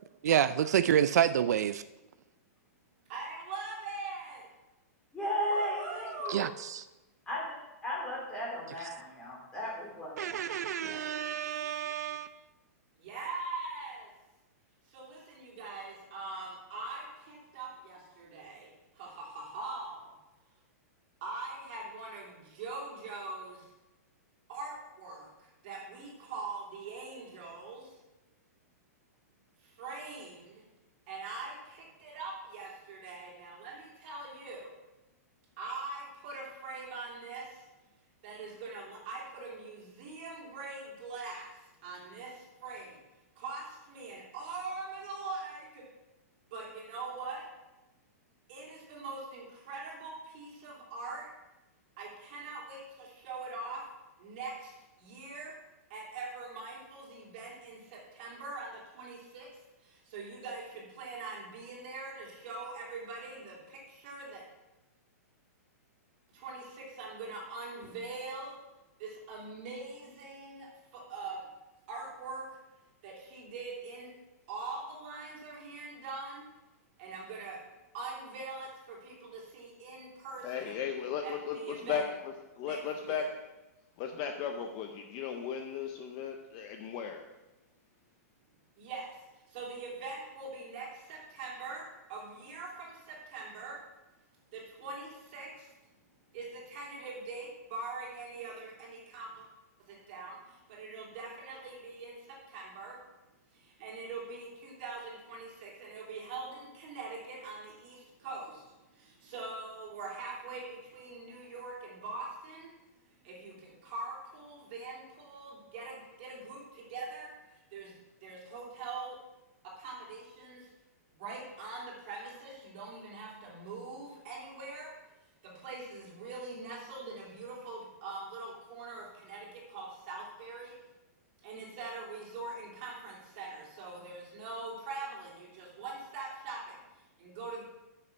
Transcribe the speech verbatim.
Yeah, looks like you're inside the wave. I love it! Yay! Yes. I, I love that on that one, y'all. That was lovely. Yes! So listen, you guys, um, I picked up yesterday, ha ha ha ha, I had one of JoJo's artwork that we call the Angels framed, and I picked it up yesterday. Now let me tell you, I put a frame on this that is gonna, I put a museum grade glass on this frame. Cost me an arm and a leg, but you know what? It is the most incredible piece of art. I cannot wait to show it off next year at Ever Mindful's event in September on the twenty-sixth. So you guys should plan on being there to show everybody the picture that twenty-sixth I'm going to unveil this amazing uh, artwork that she did in all the lines are hand done, and I'm going to unveil it for people to see in person. Hey, hey, let, let, let, let's back, let, let's back, let's back up real quick. Did you know when this event and where? Yes. So the event will be next September, a year from September. The twenty-sixth is the tentative date, barring any other, any composite down, but it'll definitely be in September, and it'll be two thousand twenty-six, and it'll be held in Connecticut on the East Coast. So we're halfway between New York and Boston. If you can carpool, vanpool, get a, get a group together, there's, there's hotel accommodations right on the premises. You don't even have to move anywhere. The place is really nestled in a beautiful uh, little corner of Connecticut called Southbury, and it's at a resort and conference center, so there's no traveling. You just one-stop shopping. You can go to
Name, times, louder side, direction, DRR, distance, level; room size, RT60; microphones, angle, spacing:
voice 1, 0.2-1.8 6.3-6.8 8.8-8.9 10.2-12.4, right 9 dB, 75° right, 14 dB, 0.4 m, -28 dB
voice 2, 3.1-4.5 5.5-6.6 13.0-14.1 14.9-20.1 21.2-23.7 24.5-28.0 29.6-30.6 31.1-34.7 35.6-37.6 38.2-43.0 43.4-45.8 46.5-47.5 48.5-51.3 52.0-53.8 54.2-55.5 55.9-59.5 59.8-64.4 66.3-68.5 69.0-71.4 71.9-72.4 73.0-74.1 74.5-76.4 77.0-77.6 77.9-80.8 81.2-82.1 82.6-83.2 88.8-89.2 89.5-91.8 92.1-93.8 94.5-95.7 96.3-99.4 99.9-103.0 103.5-112.7 113.2-119.2 119.8-120.7 121.2-124.9 125.4-130.7 131.4-137.6, right 3 dB, 40° right, -3 dB, 3.1 m, -43 dB
voice 3, 5.1-6.3 7.3-7.4 7.8-10.5 10.8-11.0, equal, 10° left, -5 dB, 3.1 m, -35 dB
voice 4, 80.4-83.4 84.0-87.3, left 7 dB, 25° left, 5 dB, 0.6 m, -36 dB
8.6 x 6.8 x 5.9 m, 1.0 s
hypercardioid pair, 170°, 9 cm